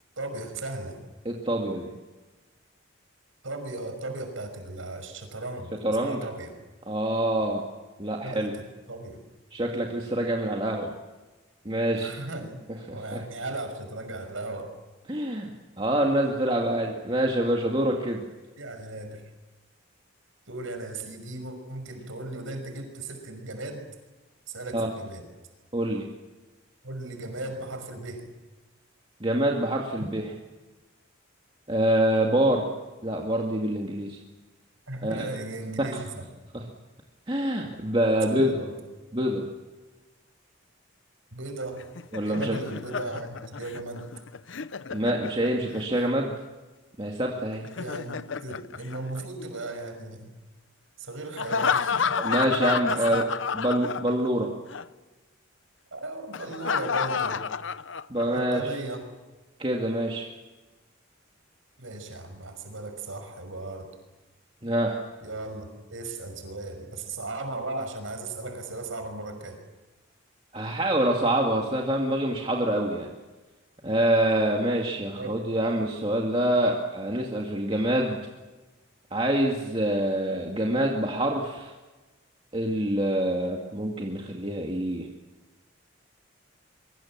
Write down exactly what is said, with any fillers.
طابية سهلة. ايه الطابية دي؟ طابية الطابية بتاعت الشطرنج اسمها شطرنج. طابية. اه لا طابية حلو. طابية. شكلك لسه راجع من على القهوة. ماشي. يعني ألعب شطرنج على القهوة؟ اه الناس بتلعب عادي. ماشي يا باشا دورك كده. يعني نادر. تقول يعني يا سيدي، ممكن تقول لي بدل أنت جبت سيرة الجماد، أسألك في اه الجماد. قول لي. قول لي جماد بحرف الب. جماد بحرف الب. آه بار. لا بار دي بالانجليزي. آه. لا إنجليزي صح. ب- بيضة. اسأل. بيضة. بيضة. ولا مش البيضة يا عم مش هي جماد؟ ما مش هيمشي تمشيها جماد. ما هي ثابتة اهي. يعني المفروض تبقى يعني صغير الحيوان. ماشي يا عم آه بل... بلورة. بلورة برضه. بقى ماشي. بطانية. كده ماشي. ماشي يا عم هحسبها لك صح برضه. ها. يلا اسأل سؤال بس صعبها بقى عشان عايز أسألك أسئلة صعبة المرة الجاية. هحاول اصعبها اصل انا فاهم دماغي مش حاضرة قوي يعني. آه ماشي خد يا عم السؤال ده. هنسأل في الجماد. عايز آه جماد بحرف ال آه، ممكن نخليها ايه.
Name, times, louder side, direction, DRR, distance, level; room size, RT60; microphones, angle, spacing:
voice 1, 0.2-1.0 3.4-5.7 6.0-6.6 8.2-9.2 12.0-12.6 12.9-14.7 18.6-19.2 20.5-23.8 24.5-25.2 26.8-28.3 30.0-30.1 34.9-36.3 38.3-38.8 41.3-41.9 42.2-44.1 47.7-50.3 51.0-52.2 52.5-52.6 52.9-53.2 55.9-57.5 58.3-59.1 61.8-63.9 65.2-69.6 75.1-75.3, right 2 dB, 80° right, 6 dB, 5.8 m, -36 dB
voice 2, 1.3-1.9 5.8-6.2 6.9-7.6 8.0-8.5 9.5-10.9 11.7-12.1 12.9-13.2 15.1-15.5 15.8-18.2 24.7-24.9 25.7-26.1 29.2-30.2 31.7-32.6 33.0-34.2 35.0-35.3 35.9-36.0 36.5-36.6 37.3-38.5 39.1-39.4 42.1-42.6 44.9-46.3 47.0-47.6 52.2-53.2 53.5-54.5 58.1-58.6 59.6-60.3 64.6-65.0 70.5-73.1 73.8-78.2 79.1-81.7 82.5-85.1, right 1 dB, 25° right, -1 dB, 2.2 m, -26 dB
Laughter, 41.8-45.8 47.5-49.7 51.4-54.4 54.7-54.8 56.3-58.4, left 6 dB, 70° left, 0.7 m, -30 dB
24.5 x 23.5 x 7.4 m, 1.2 s
head